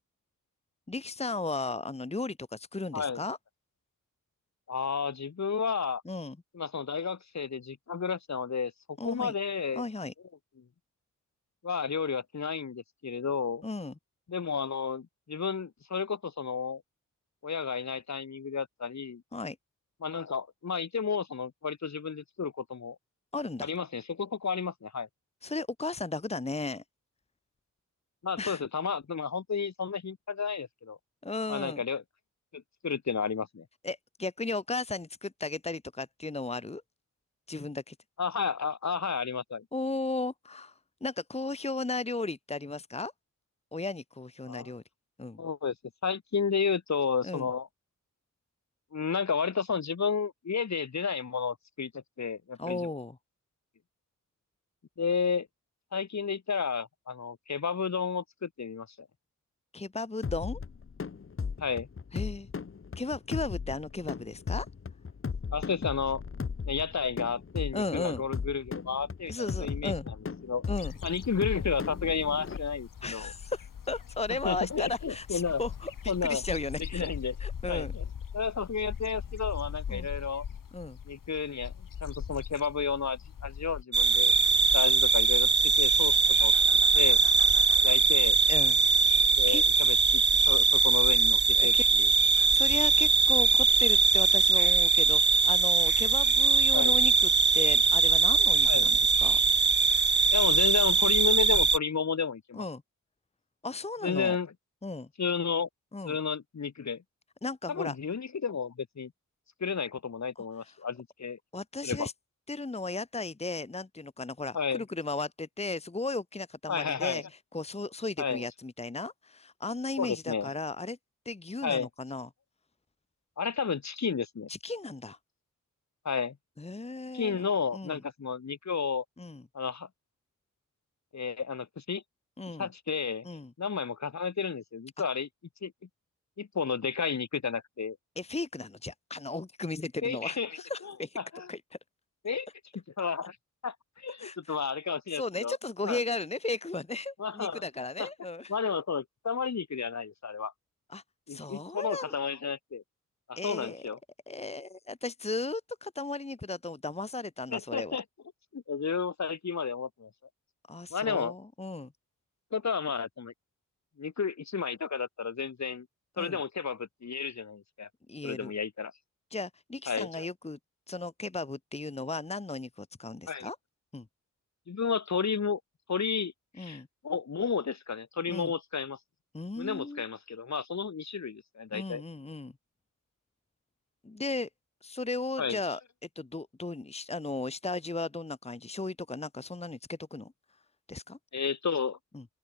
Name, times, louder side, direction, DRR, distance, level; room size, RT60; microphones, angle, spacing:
voice 1, 0.9-3.4 6.0-6.4 9.0-9.3 9.7-10.1 13.6-13.9 19.3-19.6 23.3-23.7 25.4-26.8 28.4-28.6 31.2-31.8 33.8-36.8 37.5-37.9 39.7-40.7 41.0-43.1 43.7-44.8 45.2-45.4 47.2-47.5 52.6-53.2 59.7-60.6 62.1-62.5 62.9-64.7 67.7-68.2 69.3-70.1 70.7-70.9 73.0-75.9 76.2-77.1 77.4-77.9 79.9-80.1 80.7-81.0 88.5-88.8 89.5-89.6 91.6-91.9 92.5-99.4 102.6-102.8 103.6-104.4 104.8-105.1 105.9-106.2 107.4-108.0 110.4-110.7 111.5-112.1 112.5-117.2 117.5-121.0 121.2-122.3 124.5-125.2 126.6-127.4 127.7-128.0 129.2-129.4 132.4-132.7 133.2-133.5 138.2-141.2 141.5-141.6 144.2-144.6 145.1-148.5 150.9-152.1 153.4-153.8 154.3-158.0 160.7-161.9 166.2-166.4 168.1-168.5 169.3-170.6 170.9-173.6 173.9-174.0 176.6-176.9 178.3-178.5 179.3-180.0 181.7-182.5 184.0-184.5 184.8-185.8 186.1-190.3 190.9-191.2 192.1-192.2, left 3 dB, 20° left, 1.4 m, -35 dB
voice 2, 4.7-6.0 6.5-9.8 11.6-13.6 14.3-16.8 17.4-19.2 20.0-23.0 23.6-25.1 28.2-31.0 31.5-32.0 32.5-33.6 38.2-39.6 44.5-44.7 45.4-45.7 46.0-47.7 48.9-52.9 55.0-55.5 55.9-59.1 61.6-61.9 65.5-66.2 66.7-70.1 70.4-70.6 71.0-73.3 74.4-75.6 76.1-76.4 76.9-77.3 77.7-78.0 78.3-80.4 81.1-84.3 84.7-86.1 86.4-86.5 86.9-87.2 87.8-88.4 89.4-92.1 96.7-97.0 98.6-99.0 100.3-102.6 104.0-104.5 105.2-105.7 106.0-107.0 107.7-109.1 109.6-111.4 111.8-112.1 114.5-114.8 116.7-117.3 118.2-118.4 120.0-120.5 121.6-121.9 123.4-124.5 126.0-126.3 127.1-129.0 129.5-129.9 131.1-132.0 132.6-133.2 133.6-135.3 135.6-135.7 136.4-138.0 140.0-141.5 142.2-142.5 143.0-143.4 143.6-145.6 145.8-146.0 147.2-147.6 148.0-148.1 148.5-150.5 151.3-152.8 153.3-154.0 157.5-158.0 158.5-160.1 160.9-161.3 162.5-163.3 164.0-165.9 166.2-167.9 168.2-168.9 169.9-170.3 173.3-173.5 174.7-175.6 175.9-179.0 179.6-182.0 185.4-185.6 191.3-192.0, left 6 dB, 55° left, 3.3 m, -32 dB
sound 1, 60.2-72.6, left 5 dB, 40° left, 1.3 m, -37 dB
sound 2, 70.8-83.8, left 8 dB, 80° left, 4.4 m, -41 dB
sound 3, 83.9-101.8, right 4 dB, 35° right, 1.3 m, -22 dB
open air
cardioid pair, 80°, 33 cm